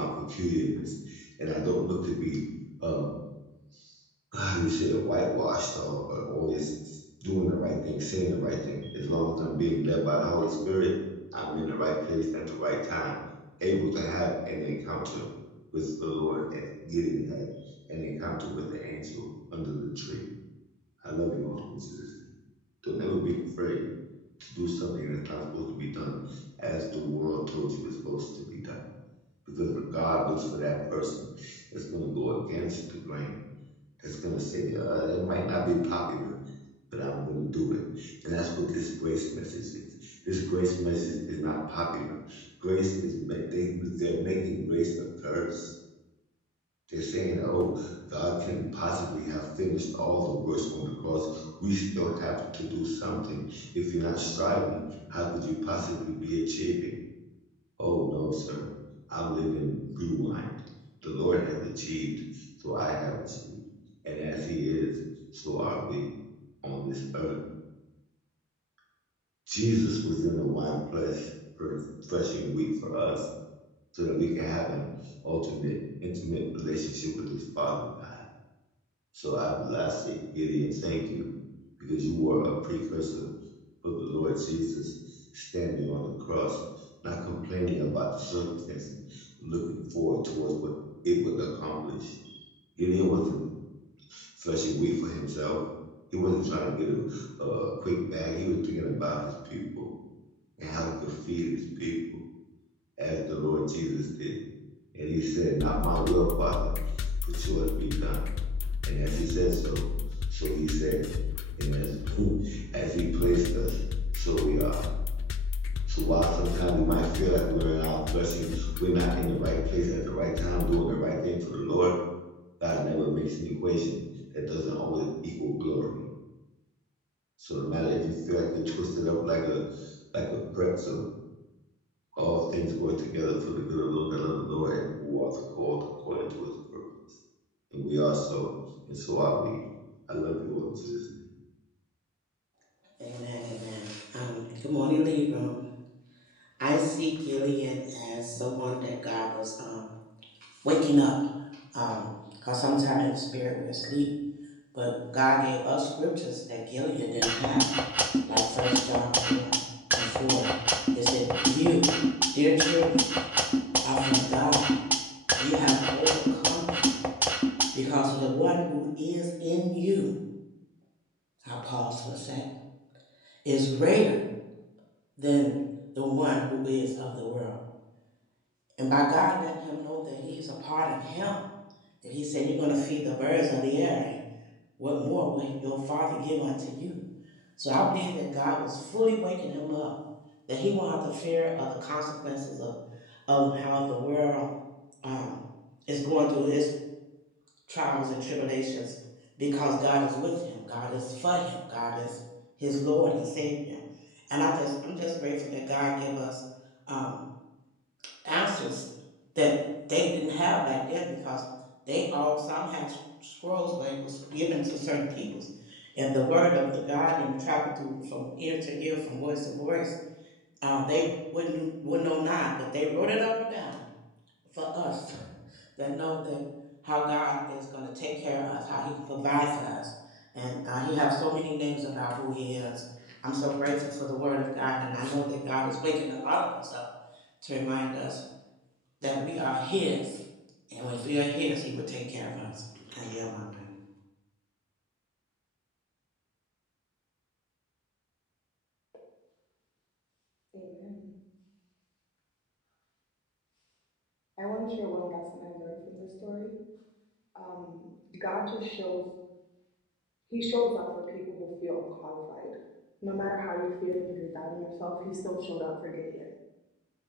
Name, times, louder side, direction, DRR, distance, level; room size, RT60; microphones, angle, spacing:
voice 1, 0.0-2.4 2.8-3.1 3.8-3.9 4.3-10.9 11.3-13.2 13.6-15.3 15.7-17.4 17.9-19.2 19.5-20.2 21.0-22.2 22.8-23.3 23.6-23.9 24.4-28.8 29.5-33.3 34.0-36.4 36.9-45.7 46.9-54.8 55.1-57.0 57.8-58.7 59.1-60.5 61.0-63.6 64.0-64.9 65.3-66.1 66.6-67.4 69.5-71.3 71.6-71.8 72.1-73.3 73.9-74.9 75.2-75.8 76.0-78.2 79.1-81.3 81.8-83.3 83.8-84.9 85.3-86.6 87.0-90.7 91.0-92.4 92.8-93.4 94.1-95.6 96.1-99.9 100.6-102.0 103.0-104.4 104.9-106.7 107.2-108.2 108.9-109.9 110.3-111.0 111.6-113.8 114.1-114.9 115.9-121.9 122.6-124.0 124.3-125.9 127.4-131.0 132.1-136.5 137.7-138.4 138.9-139.6 140.1-141.1, equal, 60° right, -3 dB, 2.5 m, -30 dB
sound 1, 105.6-120.8, left 5 dB, 70° left, 0.4 m, -31 dB
voice 2, 143.0-145.7 146.6-149.9 150.6-151.1 151.4-151.5 151.7-152.1 152.4-154.1 154.7-157.7 158.3-159.6 159.9-160.5 160.9-161.9 162.3-163.0 163.8-164.7 165.4-166.9 167.7-170.1 171.4-172.4 173.4-174.2 175.2-175.5 175.9-177.5 178.8-181.4 182.0-184.2 184.8-187.0 187.6-189.9 190.5-192.7 193.1-194.5 195.0-195.4 195.9-196.7 197.7-198.9 199.4-202.1 202.6-203.8 204.3-206.4 206.9-207.2 208.2-208.8 209.3-209.5 209.9-211.4 211.9-213.0 213.2-219.9 220.6-221.1 221.3-223.8 224.5-225.2 225.5-226.4 226.8-229.9 230.3-232.8 233.2-236.8 237.4-238.2 239.0-240.2 240.7-242.6 242.9-243.7, left 1 dB, 40° right, -3 dB, 1.6 m, -29 dB
voice 3, 144.2-144.6 250.5-251.1 254.4-256.5 257.3-257.9 258.1-259.0 260.3-262.5 263.0-266.3, left 2 dB, 25° left, -4 dB, 1.8 m, -35 dB
sound 2, 157.2-159.6 159.9-162.3 162.6-165.0 165.3-167.7, right 1 dB, 10° right, 0.4 m, -26 dB
7.7 x 4.0 x 5.7 m, 0.97 s
head